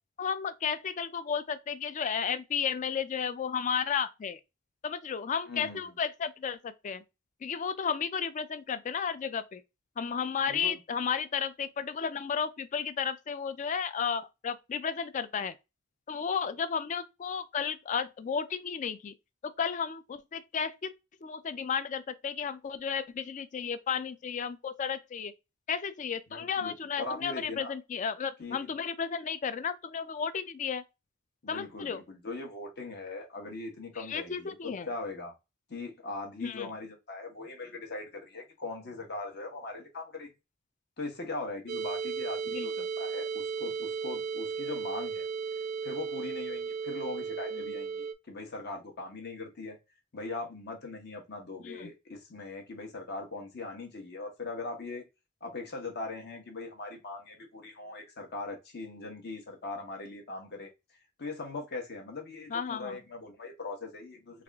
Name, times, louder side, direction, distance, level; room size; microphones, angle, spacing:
voice 1, 0.2-4.4 4.8-7.0 7.4-9.6 10.0-15.5 16.1-19.1 19.4-20.9 21.2-25.3 25.7-30.8 31.5-32.0 34.1-34.9 36.4-36.7 42.5-42.7 47.5-47.7 51.6-51.9 62.5-63.0, left 6 dB, 40° left, 0.4 m, -33 dB
voice 2, 5.5-6.0 10.5-10.8 26.3-27.7 28.4-28.7 31.4-35.3 35.7-40.3 41.0-45.2 45.8-49.8 50.1-55.0 55.4-60.7 61.2-64.4, left 3 dB, 55° left, 1.0 m, -40 dB
sound 1, 41.7-48.1, right 6 dB, 50° right, 0.4 m, -35 dB
3.4 x 2.4 x 3.4 m
head